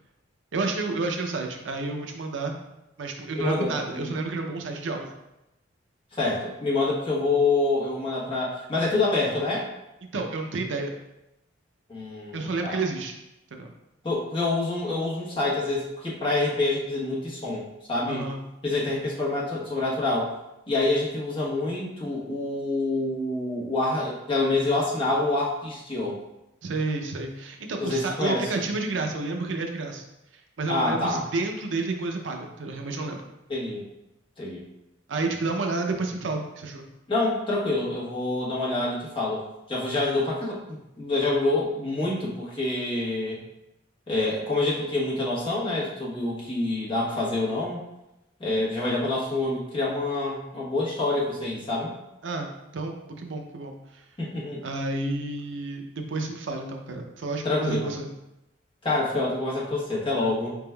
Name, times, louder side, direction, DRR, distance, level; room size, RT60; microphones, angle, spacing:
voice 1, 0.5-2.6 3.0-5.1 10.1-10.9 12.3-13.2 13.5-13.7 18.1-18.4 26.6-30.0 30.6-33.2 35.1-36.9 52.2-52.5 52.7-54.0 54.6-58.1, right 3 dB, 75° right, 4 dB, 0.5 m, -30 dB
voice 2, 3.4-4.1 6.1-9.7 11.9-12.8 14.0-18.3 18.6-20.3 20.7-26.2 27.8-28.6 30.7-31.2 33.5-33.8 34.4-34.6 37.1-39.4 39.7-40.6 41.0-43.4 44.1-47.8 48.4-51.9 54.2-54.6 57.4-57.9 58.8-60.6, left 2 dB, 30° left, -6 dB, 1.1 m, -27 dB
5.0 x 3.5 x 2.2 m, 0.91 s
head